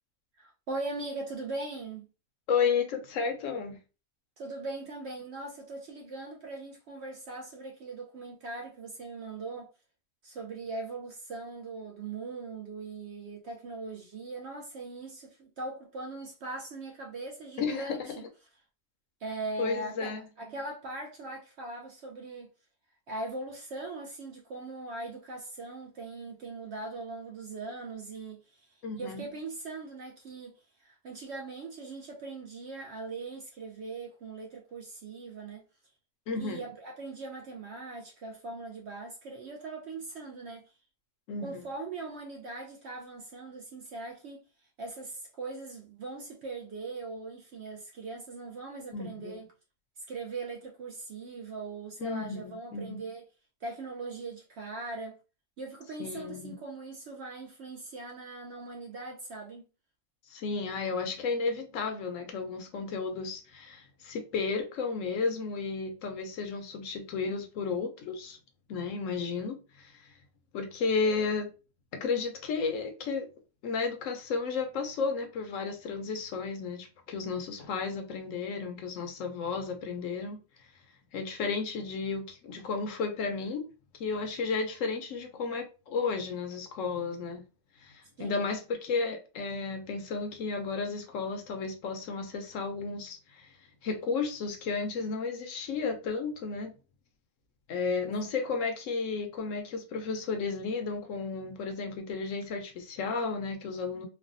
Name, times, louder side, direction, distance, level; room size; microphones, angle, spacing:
voice 1, 0.4-2.1 4.4-9.7 10.2-18.2 19.2-22.5 23.1-30.5 30.8-35.6 36.3-40.7 41.4-44.5 44.8-49.5 50.0-53.2 53.6-55.2 55.6-59.6 88.2-88.5, right 3 dB, 65° right, 0.7 m, -40 dB
voice 2, 2.5-3.8 17.6-18.0 19.6-20.2 28.8-29.2 36.3-36.6 41.3-41.6 48.9-49.3 52.0-53.0 56.0-56.5 60.3-68.4 68.7-70.1 70.5-71.5 71.9-73.3 73.6-80.4 81.1-83.6 83.9-87.4 87.8-93.5 93.8-96.7 97.7-104.1, left 4 dB, 70° left, 0.8 m, -33 dB
3.2 x 2.1 x 2.4 m
omnidirectional pair, 1.5 m